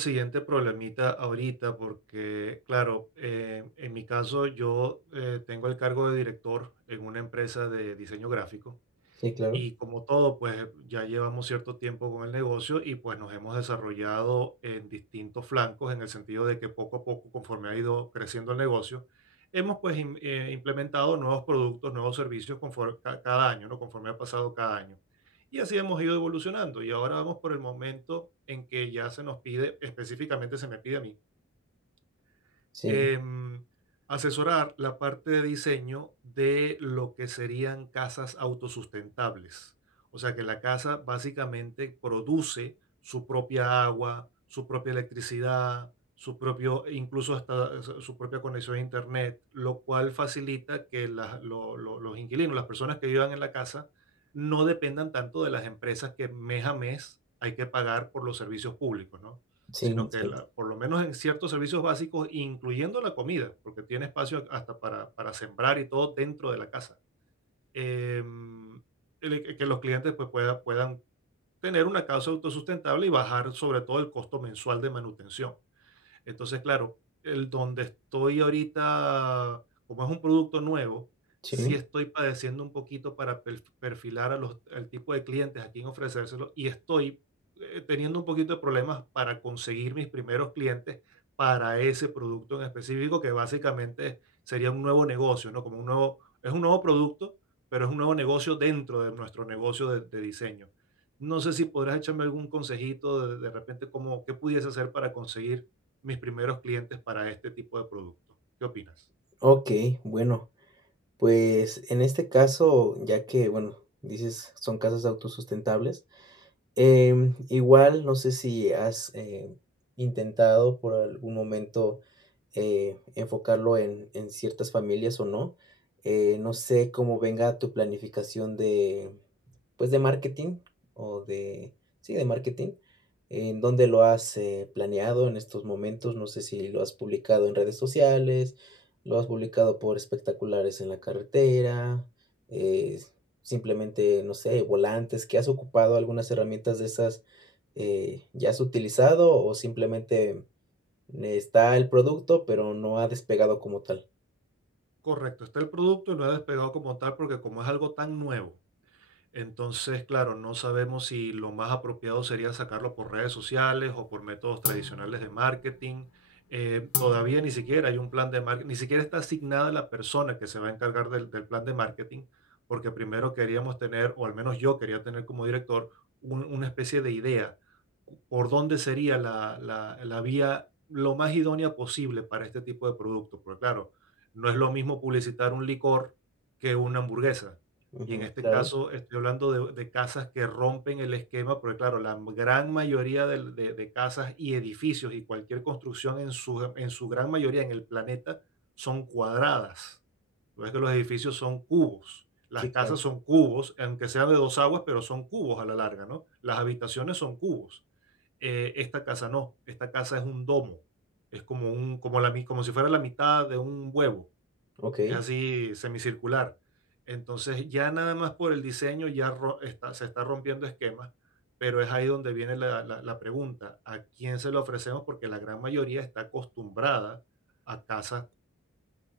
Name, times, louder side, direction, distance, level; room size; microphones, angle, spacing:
voice 1, 0.0-8.5 9.5-19.0 19.5-24.9 25.5-31.1 32.9-33.6 34.1-36.1 36.4-39.7 40.1-42.7 43.1-44.2 44.5-45.9 46.2-53.8 54.3-57.1 57.4-59.3 59.8-63.5 63.9-66.9 67.7-68.8 69.2-71.0 71.6-75.5 76.3-76.9 77.2-79.6 79.9-81.0 81.5-87.1 87.6-90.8 91.4-94.1 94.5-96.1 96.4-97.3 97.7-100.7 101.2-105.6 106.0-107.3 107.7-108.1 108.6-108.8 155.0-158.5 159.3-166.0 166.5-172.2 172.7-175.8 176.2-177.5 178.1-180.6 180.9-182.5 182.8-183.8 184.3-186.1 186.6-187.5 188.1-198.3 198.8-199.9 200.6-202.2 202.5-207.7 208.4-209.5 209.8-210.8 211.3-214.2 215.1-216.5 217.1-221.1 221.6-227.2 227.7-228.3, right 4 dB, 80° right, 0.7 m, -29 dB
voice 2, 9.2-9.6 32.7-33.1 59.7-60.3 81.4-81.7 109.4-110.4 111.2-113.7 114.0-116.0 116.8-119.5 120.0-121.9 122.5-125.5 126.0-129.2 129.8-130.6 131.0-131.7 132.1-132.7 133.3-138.5 139.1-140.0 140.4-142.0 142.5-143.0 143.5-147.2 147.8-150.4 151.1-154.0 188.0-188.7 202.8-202.9 214.8-215.2, right 1 dB, 20° right, 0.7 m, -25 dB
sound 1, 162.7-163.6 163.9-164.3 164.6-169.8, left 7 dB, 90° left, 0.7 m, -38 dB
5.4 x 2.3 x 4.0 m
head